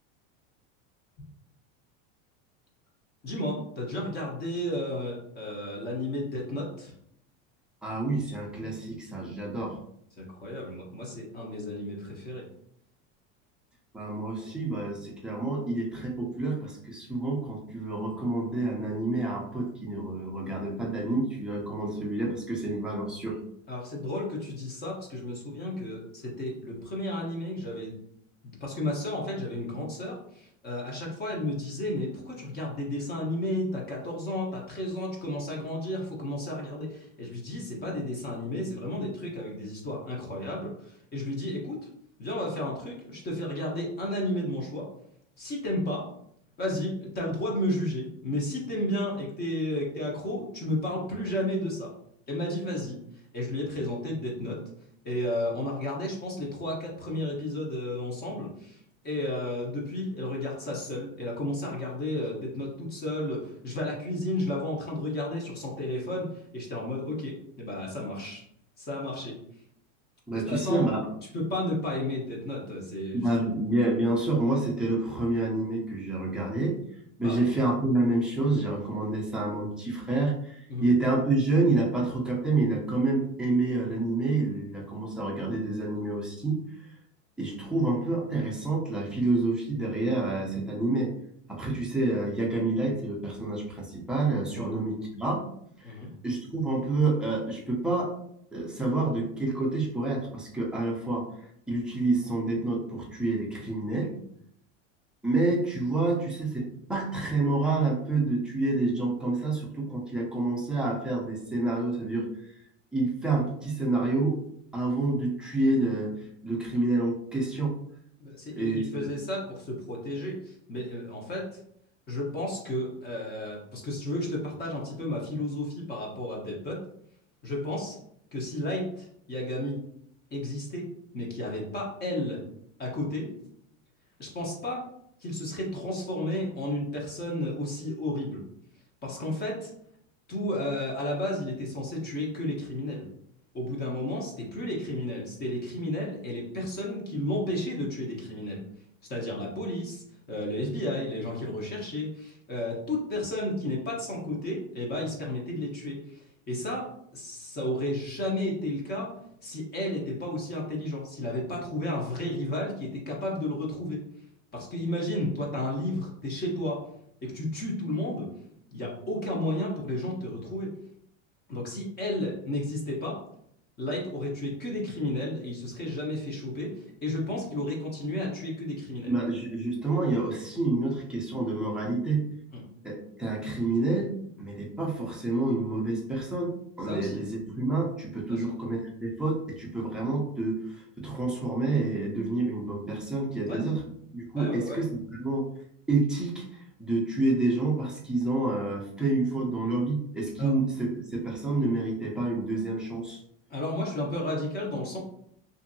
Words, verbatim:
Dis-moi, t'as déjà regardé euh, euh, l'animé Death Note? Ah oui, c'est un classique, ça, j'adore. C'est incroyable, moi, moi, c'est un de mes animés préférés. Bah, moi aussi, bah, c'est clairement, il est très populaire parce que souvent, quand tu veux recommander un animé à un pote qui ne re- regarde pas d'anime, tu lui recommandes celui-là parce que c'est une valeur sûre. Alors c'est drôle que tu dises ça parce que je me souviens que c'était le premier animé que j'avais. Parce que ma sœur, en fait, j'avais une grande sœur. Euh, à chaque fois, elle me disait, mais pourquoi tu regardes des dessins animés? T'as quatorze ans, t'as treize ans, tu commences à grandir, faut commencer à regarder. Et je lui dis, c'est pas des dessins animés, c'est vraiment des trucs avec des histoires incroyables. Et je lui dis, écoute, viens, on va faire un truc, je te fais regarder un animé de mon choix. Si t'aimes pas, vas-y, t'as le droit de me juger. Mais si t'aimes bien et que t'es que t'es accro, tu me parles plus jamais de ça. Elle m'a dit, vas-y. Et je lui ai présenté Death Note. Et euh, on a regardé, je pense, les trois à quatre premiers épisodes euh, ensemble. Et euh, depuis, elle regarde ça seule. Elle a commencé à regarder euh, Death Note toute seule. Je vais à la cuisine, je la vois en train de regarder sur son téléphone. Et j'étais en mode, ok, et bah, ça marche. Ça a marché. De Bah, toute tu sais, façon, bah, tu peux pas ne pas aimer Death Note. C'est bah, juste. bien, bien sûr, moi, c'était le premier animé que j'ai regardé, mais j'ai fait Pareil. un peu la même chose. J'ai recommandé ça à mon petit frère. Il Mhm. était un peu jeune, il n'a pas trop capté, mais il a quand même aimé euh, l'animé. Il a commencé à regarder des animés aussi. Et je trouve un peu intéressante la philosophie derrière euh, cet animé. Après, tu sais, euh, Yagami Light, c'est le personnage principal, euh, Ouais. surnommé Kira. Mhm. Et je trouve un peu, euh, je peux pas euh, savoir de quel côté je pourrais être, parce que à la fois, il utilise son Death Note pour tuer les criminels, mais tu vois, tu sais, c'est pas très moral un peu de tuer des gens comme ça, surtout quand il a commencé à faire des scénarios, c'est-à-dire il fait un petit scénario avant de tuer le, le criminel en question. Bah, c'est- il Et il faisait ça pour se protéger. Mais euh, en fait, je pense que, euh, parce que si tu veux que je te partage un petit peu ma philosophie par rapport à Death Note, je pense que si Light Yagami existait, mais qu'il n'y avait pas elle à côté, je pense pas qu'il se serait transformé en une personne aussi horrible. Parce qu'en fait, tout, euh, à la base, il était censé tuer que les criminels. Au bout d'un moment, c'était plus les criminels, c'était les criminels et les personnes qui l'empêchaient de tuer des criminels. C'est-à-dire la police, euh, le F B I, les gens qui le recherchaient. Euh, toute personne qui n'est pas de son côté, eh ben, il se permettait de les tuer. Et ça, ça aurait jamais été le cas si elle n'était pas aussi intelligente, s'il n'avait pas trouvé un vrai rival qui était capable de le retrouver. Parce que imagine, toi, tu as un livre, tu es chez toi, et que tu tues tout le monde, il n'y a aucun moyen pour les gens de te retrouver. Donc si elle n'existait pas, Light aurait tué que des criminels et il se serait jamais fait choper. Et je pense qu'il aurait continué à tuer que des criminels. bah, ju- justement, il y a aussi une autre question de moralité. Hmm. Euh, T'es un criminel, mais t'es pas forcément une mauvaise personne. On Ça est aussi, des êtres humains, tu peux bien sûr. toujours commettre des fautes et tu peux vraiment te, te transformer et devenir une bonne personne qui aide Ouais, les autres. Du coup, ouais, ouais, est-ce que ouais. c'est vraiment éthique de tuer des gens parce qu'ils ont euh, fait une faute dans leur vie? Est-ce que Alors, ces, ces personnes ne méritaient pas une deuxième chance? alors moi, je suis un peu radical dans le sens.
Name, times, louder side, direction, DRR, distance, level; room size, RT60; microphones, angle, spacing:
voice 1, 3.2-6.9 10.2-12.5 23.7-27.9 28.4-41.8 42.2-44.9 45.4-46.1 46.6-51.9 52.3-53.0 53.3-54.6 55.0-68.4 68.8-69.4 70.5-70.8 71.3-73.6 77.2-77.5 80.7-80.9 94.6-94.7 95.8-96.1 118.2-121.6 122.1-126.8 127.4-128.0 128.3-129.8 130.3-130.9 131.1-132.4 132.8-133.3 134.2-134.9 135.2-138.4 139.0-139.7 140.3-143.1 143.5-148.6 149.1-159.1 159.4-164.0 164.5-166.9 167.2-168.3 168.7-170.7 171.5-173.2 173.8-179.1 182.5-182.6 186.9-187.2 188.3-188.4 193.5-193.6 194.4-194.8 200.4-200.5 203.5-205.0, left 1 dB, 25° left, -2 dB, 0.8 m, -32 dB
voice 2, 7.8-9.8 13.9-23.4 70.3-71.0 73.1-76.8 77.2-86.9 87.4-91.1 91.5-95.4 95.8-96.0 96.2-98.1 98.5-104.1 105.2-112.3 112.9-114.4 114.7-117.8 118.6-119.1 179.1-182.2 182.8-184.1 184.4-193.8 194.1-195.5 195.9-203.2, right 2 dB, ahead, -4 dB, 0.5 m, -28 dB
2.7 x 2.6 x 2.6 m, 0.70 s
supercardioid pair, 135°, 40 cm